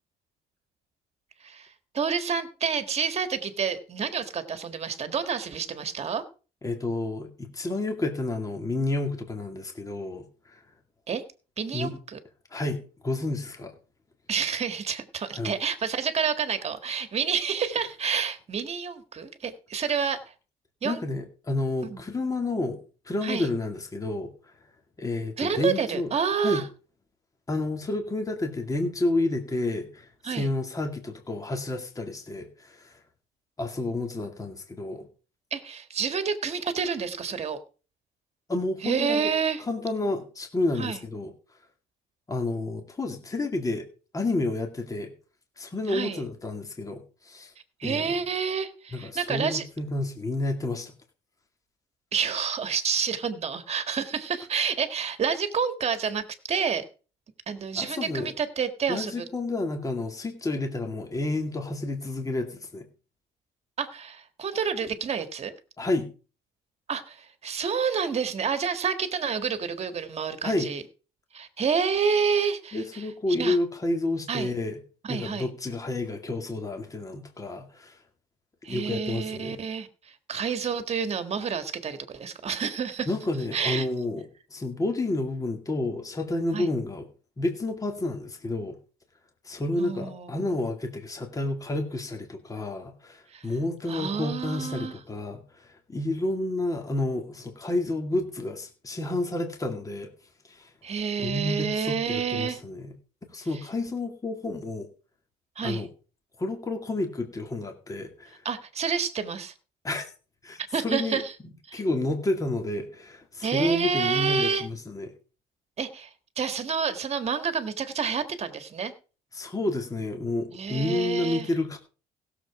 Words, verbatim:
トールさんって小さい時って何を使って遊んでました？どんな遊びしてました？えっと、一番よくやったのはあの、ミニ四駆とかなんですけど、えミニ四み、駆？ はい、ご存知ですか？ちょっと待って。あの、もう最初からわかんないかも。ミニミニ四駆え、それは、四なんかね、あの、うん。車のプラモデルはい。なんですけど、えっと、プラモデル。電池を、はい、ああの、それを組み立てて電池を入れて、あ、はい。専用のサーキットとかを走らせたりして遊ぶおもちゃだったんですけど、え、自分で組み立てるんですか、それを？あ、もう本当にあの、へえ。簡単な仕組みなんですけはい。ど、あの、当時テレビでアニメをやってて、それのおもちゃだっはい。たんですけど、えーへえ。なんか小なんかラジ、学生男子みんなやってました。いやー、知らんな。え、ラジコンカーじゃなくて、あの、あ、自分で組みそうですね。立ててラジコ遊ぶ。ンではなんかあの、スイッチを入れたらもう永遠と走り続けるやつですね。あ、コントロールできないやつ？はい。あ、そうなんですね。あ、じゃあサーキット内をぐるぐるぐるぐる回るはい。感じ。へえ。で、それをこういろいいや、ろ改造しはい。て、なんかはいはい。どっちが速いか競争だみたいなのとか、よくやってましたね。へえ。改造というのはマフラーつけたりとかですか？なんかね、あの、そのボディの部分と車体のはい。部分が別のパーツなんですけど、それをなんかおー。穴を開けて車体を軽くしたりとか、モーターを交換したりとあか、いろんな、あの、その改造グッズが市販されてたので、ー。みんなで競ってやってまへえ。したね。なんかその改造方法も、あの、はい。コロコロコミックっていう本があって、あ、それ知ってます。それに結構載ってたので、へそれを見てみんなでやってましえ。たね。え、じゃあその、その漫画がめちゃくちゃ流行ってたんですね。そうですね。もうみんなへえ。見てるか。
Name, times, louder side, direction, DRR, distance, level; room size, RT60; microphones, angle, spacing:
voice 1, 1.4-6.2 11.1-11.2 11.6-12.2 14.3-20.3 20.8-21.0 21.8-22.0 23.2-23.5 25.4-26.7 30.2-30.5 35.5-37.6 38.8-39.6 40.8-41.0 45.9-46.2 47.8-49.7 52.1-56.8 57.5-59.2 63.8-65.5 66.9-70.8 71.3-73.1 73.4-73.6 74.3-74.5 75.0-75.5 78.6-83.1 83.5-83.9 86.5-86.7 89.8-90.3 93.3-93.5 93.9-94.9 100.8-102.6 103.5-103.6 105.5-105.9 108.4-109.5 110.7-111.3 111.7-111.8 113.4-114.7 115.8-118.9 120.5-121.5, right 6 dB, 40° right, 9 dB, 1.7 m, -29 dB
voice 2, 6.6-10.3 10.5-10.6 11.7-11.9 12.5-13.7 15.3-15.5 20.0-20.1 20.8-22.8 23.1-24.3 25.0-26.1 26.4-26.6 27.5-32.9 33.6-35.1 38.5-39.3 39.6-41.3 42.3-43.8 44.1-45.1 45.6-47.5 47.8-48.1 48.9-50.9 57.8-58.3 58.9-62.9 65.8-66.1 70.4-70.7 72.7-74.8 75.1-78.0 78.7-79.6 83.1-84.2 84.5-87.1 87.4-88.8 89.4-100.1 100.5-100.7 101.2-102.9 103.3-104.9 105.6-105.9 106.4-108.4 109.8-110.0 110.4-111.2 111.7-115.1 119.3-121.8, left 2 dB, 20° left, 4 dB, 2.3 m, -30 dB
16.0 x 7.2 x 4.8 m, 0.36 s
cardioid pair, 110°, 17 cm